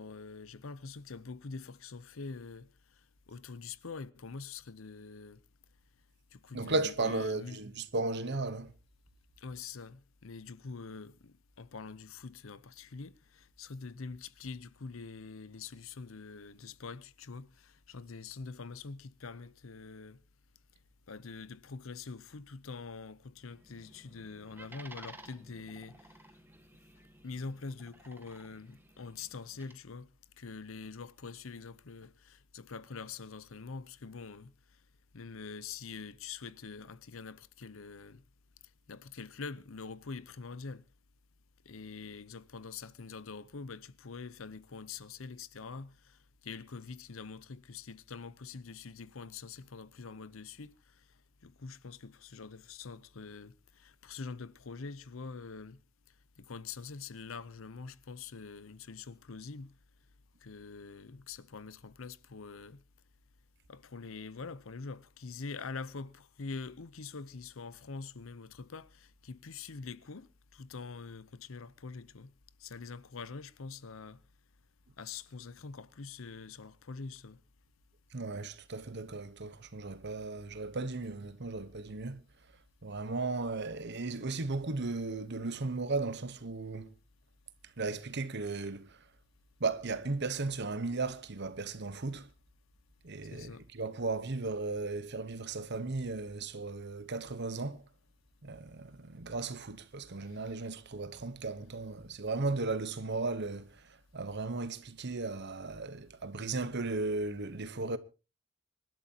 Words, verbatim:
Euh, j'ai pas l'impression qu'il y a beaucoup d'efforts qui sont faits euh, autour du sport et pour moi ce serait de du coup Donc là, tu de, parles de, euh, du, du sport en général, hein. ouais c'est ça. Mais du coup euh, en parlant du foot en particulier, ce serait de démultiplier du coup les, les solutions de, de sport études, tu vois. Genre des centres de formation qui te permettent euh, bah, de, de progresser au foot tout en continuant tes études euh, en avant ou alors peut-être des mises en place de cours euh, en distanciel, tu vois, que les joueurs pourraient suivre, exemple, euh, exemple après leur séance d'entraînement, parce que bon, euh, même euh, si euh, tu souhaites euh, intégrer n'importe quel, euh, n'importe quel club, le repos est primordial. Et exemple, pendant certaines heures de repos, bah, tu pourrais faire des cours en distanciel, et cetera. Il y a eu le Covid qui nous a montré que c'était totalement possible de suivre des cours en distanciel pendant plusieurs mois de suite. Du coup, je pense que pour ce genre de centre, euh, pour ce genre de projet, tu vois, euh, les cours en distanciel, c'est largement, je pense, euh, une solution plausible que, que ça pourra mettre en place pour, euh, pour, les, voilà, pour les joueurs, pour qu'ils aient à la fois, pour que, où qu'ils soient, qu'ils soient en France ou même autre part, qu'ils puissent suivre les cours tout en euh, continuant leur projet, tu vois. Ça les encouragerait, je pense, à, à se consacrer encore plus euh, sur leur projet, justement. Ouais, je suis tout à fait d'accord avec toi. Franchement, j'aurais pas, j'aurais pas dit mieux. Honnêtement, j'aurais pas dit mieux. Vraiment. euh, Et aussi beaucoup de, de leçons de morale dans le sens où il a expliqué que le- le- bah, il y a une personne sur un milliard qui va percer dans le foot C'est ça. et qui va pouvoir vivre euh, et faire vivre sa famille euh, sur euh, quatre-vingts ans euh, grâce au foot. Parce qu'en général, les gens ils se retrouvent à trente quarante ans. C'est vraiment de la leçon morale euh, à vraiment expliquer, à, à briser un peu le- le- les forêts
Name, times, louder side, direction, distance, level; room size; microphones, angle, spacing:
voice 1, 0.0-2.7 3.3-5.4 6.3-7.6 9.4-20.2 21.1-26.0 27.2-30.1 30.4-34.5 35.1-38.2 38.9-40.8 41.7-50.8 51.4-55.8 56.4-59.7 60.4-62.8 63.7-72.3 72.6-74.2 75.0-77.4 93.3-93.6, left 4 dB, 70° left, 0.7 m, -45 dB
voice 2, 6.5-8.7 78.1-82.2 82.8-87.0 87.8-89.0 89.6-92.3 93.0-97.8 98.4-108.0, right 3 dB, 55° right, 1.1 m, -36 dB
sound 1, 23.4-29.7, right 2 dB, 10° right, 1.5 m, -55 dB
25.5 x 12.0 x 2.9 m
head